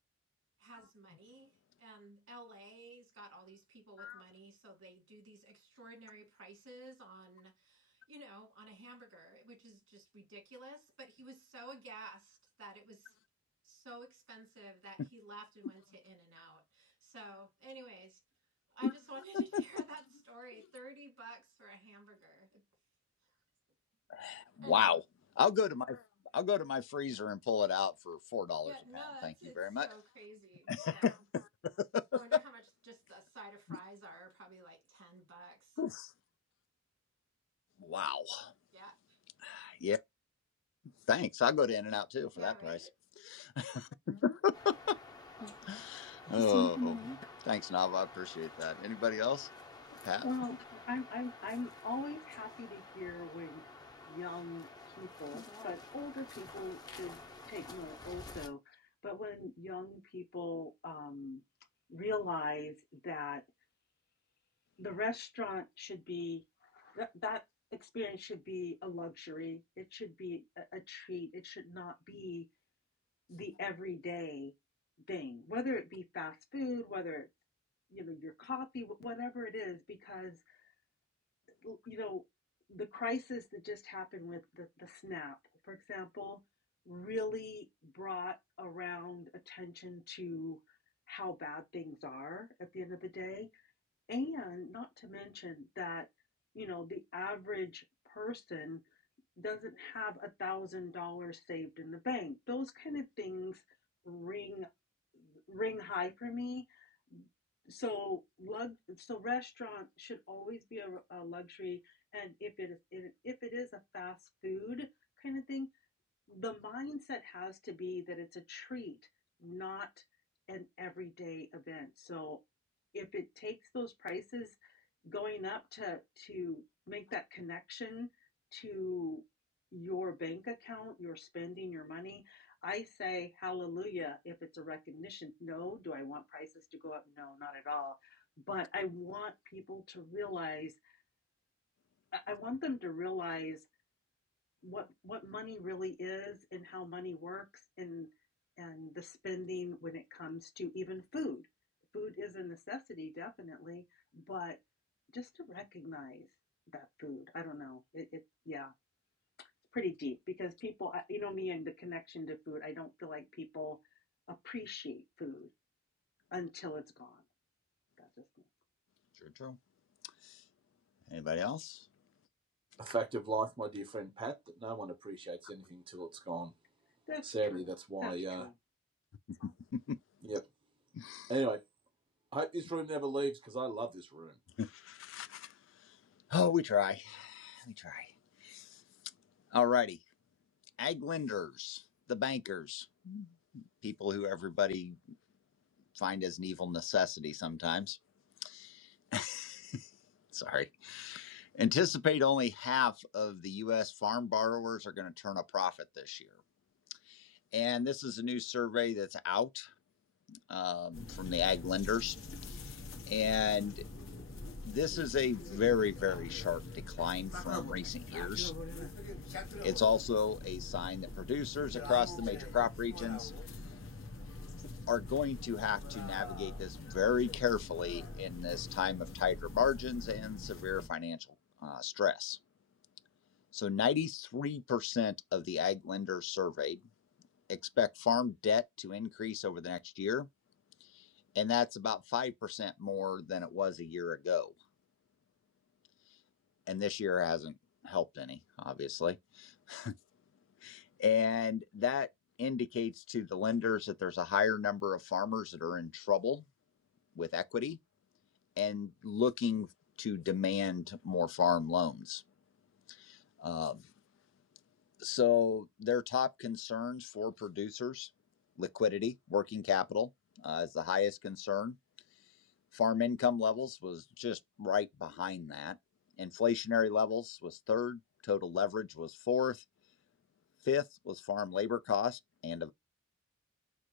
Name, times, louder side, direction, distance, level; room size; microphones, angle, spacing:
voice 1, 0.6-1.5 1.8-13.1 13.6-18.2 18.7-22.6 24.6-25.0 28.6-31.2 32.1-35.8 38.7-39.2 42.3-42.9, right 2 dB, 85° right, 2.7 m, -53 dB
voice 2, 24.1-25.0 25.4-26.0 26.3-28.7 29.2-29.9 30.7-31.4 31.9-32.0 35.8-36.1 37.8-38.5 39.4-40.0 41.1-42.8 43.2-45.0 45.7-47.0 47.4-49.5 50.0-50.3 169.2-169.6 171.1-171.8 179.4-179.5 179.9-180.0 180.9-181.3 184.6-185.5 186.3-188.1 188.4-188.7 189.5-190.0 190.8-191.8 192.1-195.0 196.0-198.0 198.4-198.8 199.1-199.9 200.3-206.3 207.1-207.2 207.5-209.7 210.3-212.2 212.5-212.6 213.1-213.8 214.7-216.6 217.0-218.5 219.6-223.3 224.9-231.2 231.6-232.4 233.5-236.8 237.5-240.3 241.4-244.5 246.7-247.5 247.8-249.9 250.6-252.1 252.4-256.4 257.2-257.8 258.6-259.7 260.0-262.2 263.1-263.8 265.0-268.1 268.6-270.1 270.4-271.8 272.7-275.8 276.2-279.6 280.7-282.7, left 8 dB, 65° left, 0.3 m, -33 dB
sound 1, 44.5-58.5, left 2 dB, 20° left, 0.6 m, -46 dB
voice 3, 50.2-53.6 54.1-54.7 55.0-57.2 57.5-61.4 61.9-62.7 63.0-63.4 64.8-66.4 66.7-67.4 67.7-72.4 73.3-74.5 75.1-77.3 77.9-80.4 81.6-82.2 82.7-85.4 85.7-86.4 86.9-90.6 91.1-92.5 92.7-93.5 94.1-96.1 96.5-98.8 99.4-103.6 104.0-104.7 105.1-107.3 107.7-114.2 114.4-114.9 115.2-115.7 116.3-119.0 119.4-119.9 120.5-122.4 122.9-124.7 125.0-128.1 128.5-129.2 129.7-136.5 136.8-138.2 138.5-140.9 142.1-143.6 144.6-147.5 147.8-148.1 148.6-151.5 151.9-153.8 154.1-154.6 155.1-156.3 156.7-158.2 158.5-158.7 159.7-163.8 164.4-165.5 166.3-167.2 168.0-168.1 177.1-177.7 178.0-178.5, left 3 dB, 50° left, 0.8 m, -41 dB
voice 4, 172.8-176.5 177.2-178.5 180.2-180.4 181.3-181.6 182.3-184.4, right 2 dB, 25° right, 0.6 m, -37 dB
sound 2, 210.9-230.9, left 2 dB, 85° left, 1.0 m, -44 dB
6.2 x 2.6 x 3.0 m
head